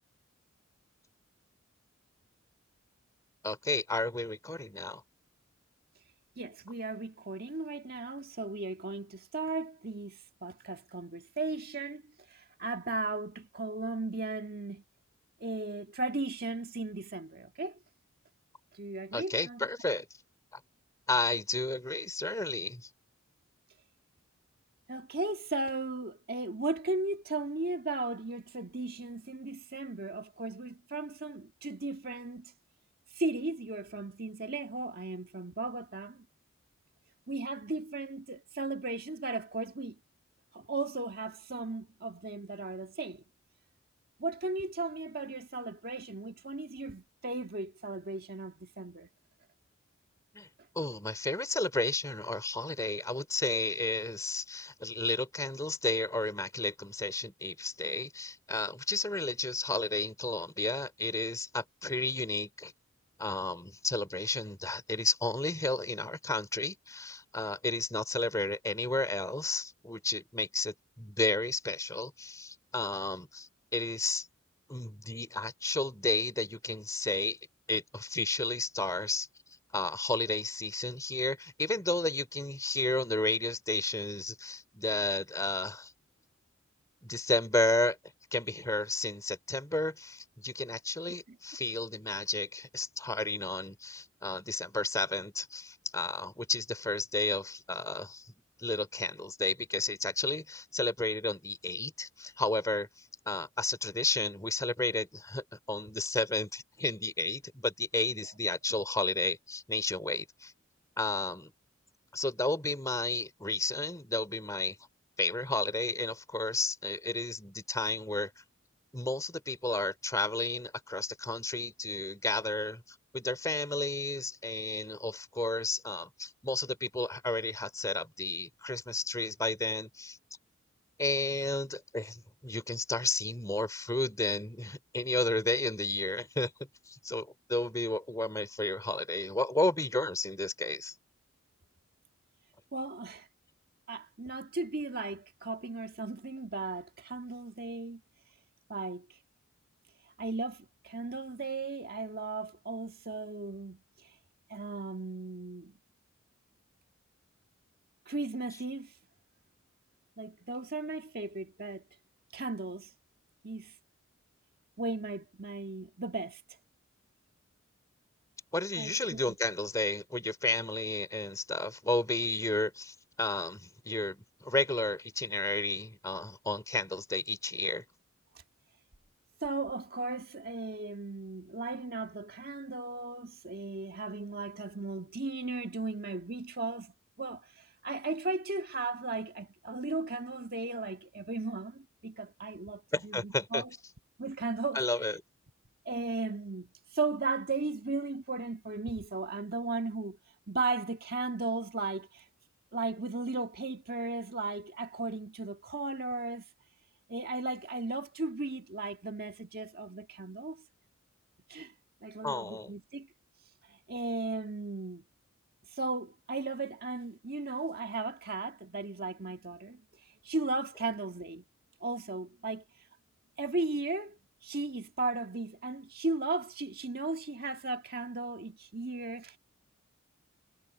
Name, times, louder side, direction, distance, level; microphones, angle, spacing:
voice 1, 3.4-5.0 19.1-20.1 21.1-22.9 50.3-50.5 50.7-62.7 63.2-74.3 74.7-77.4 77.7-79.3 79.7-85.9 87.0-88.0 88.3-98.3 98.6-102.9 103.3-110.5 111.0-111.5 112.1-114.8 115.2-118.3 118.9-130.2 131.0-136.5 136.9-140.9 168.5-177.8 192.9-193.6 194.7-195.2 212.2-212.7, left 2 dB, 15° left, 3.3 m, -32 dB
voice 2, 6.4-12.0 12.3-14.8 15.4-17.8 18.7-19.6 24.9-32.5 33.1-36.3 37.3-40.0 40.5-43.2 44.2-49.1 91.3-91.4 142.7-143.3 143.9-148.0 148.7-149.1 150.2-154.1 154.5-155.8 158.1-158.9 160.2-161.8 162.3-162.9 163.4-163.7 164.8-166.4 168.8-169.4 179.4-186.9 187.2-193.7 194.2-194.9 195.9-200.2 200.5-202.2 202.7-206.5 207.1-210.6 211.5-211.7 212.0-213.1 213.7-215.0 215.7-219.8 220.2-221.4 221.8-222.6 223.4-229.4, right 3 dB, 50° right, 1.7 m, -36 dB
head